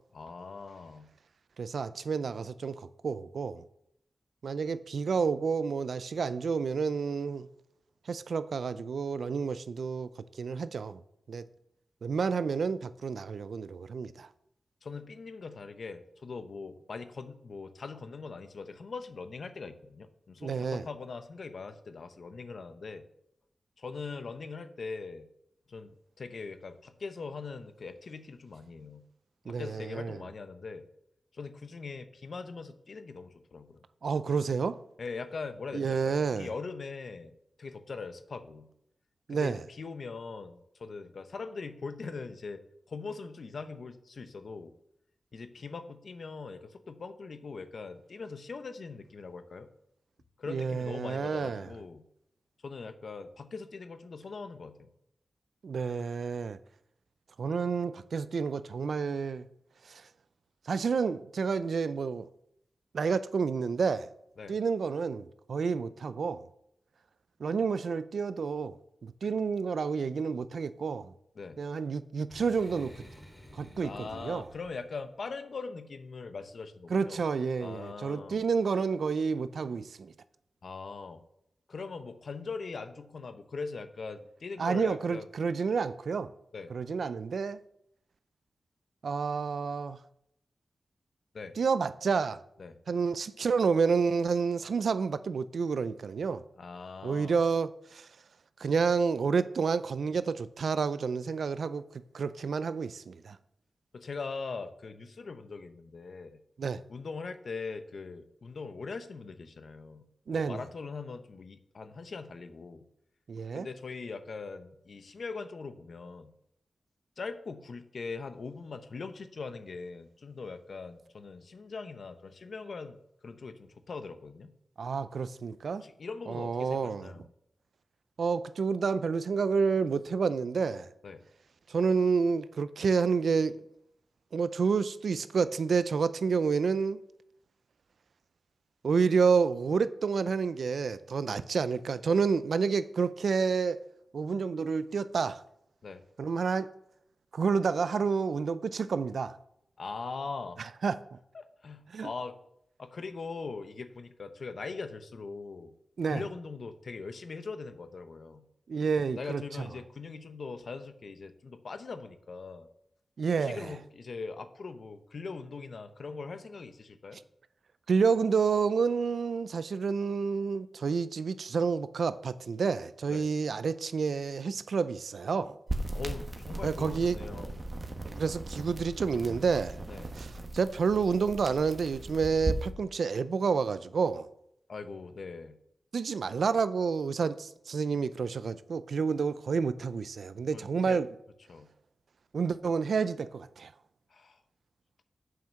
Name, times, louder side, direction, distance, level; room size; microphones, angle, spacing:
voice 1, 0.1-1.1 14.8-23.0 23.8-25.3 25.7-29.0 29.4-30.9 31.3-33.8 35.0-38.7 39.3-42.6 42.9-44.7 45.3-49.7 50.4-52.0 52.6-54.9 64.4-64.6 69.2-69.3 71.4-71.6 73.8-77.3 77.6-78.4 80.6-81.2 81.7-85.3 86.5-86.7 91.3-91.6 92.6-92.8 96.6-97.4 103.9-106.4 106.9-112.9 113.5-116.3 117.2-124.5 125.8-127.3 131.0-131.2 141.3-141.4 145.8-146.0 149.8-150.6 151.3-152.4 152.8-155.7 156.1-158.5 159.2-162.7 163.4-167.2 173.1-173.3 175.9-177.7 179.9-180.1 184.7-185.6 190.5-191.0 191.5-191.7 194.1-194.4, left 4 dB, 70° left, 0.8 m, -41 dB
voice 2, 1.6-3.6 4.4-7.5 8.1-10.1 10.4-11.0 11.3-11.5 12.0-14.3 20.4-20.8 29.5-30.2 34.0-34.8 35.7-36.5 39.3-39.6 50.5-51.7 55.6-56.6 57.4-59.5 59.9-60.0 60.7-62.3 62.9-64.1 64.5-66.4 67.4-68.8 69.0-71.1 71.6-72.9 73.5-74.5 76.9-80.1 84.6-86.3 86.7-87.6 89.0-90.0 91.6-92.4 92.9-96.4 97.0-98.1 98.6-103.4 106.6-106.8 110.3-110.6 113.3-113.7 124.8-125.8 126.3-127.1 128.2-130.9 131.7-133.5 134.3-137.0 138.8-143.8 144.1-145.4 146.2-146.7 147.3-149.4 150.8-151.0 151.9-152.1 156.0-156.2 158.7-159.7 163.2-163.7 167.9-175.6 176.6-177.2 178.0-179.8 180.1-184.3 185.9-191.1 192.3-193.7, right 5 dB, 80° right, 0.4 m, -29 dB
Boom, 72.3-75.0, equal, ahead, 2.5 m, -51 dB
sound 1, 175.7-182.7, right 2 dB, 35° right, 1.2 m, -37 dB
7.5 x 5.7 x 6.3 m
cardioid pair, 65°, 0 cm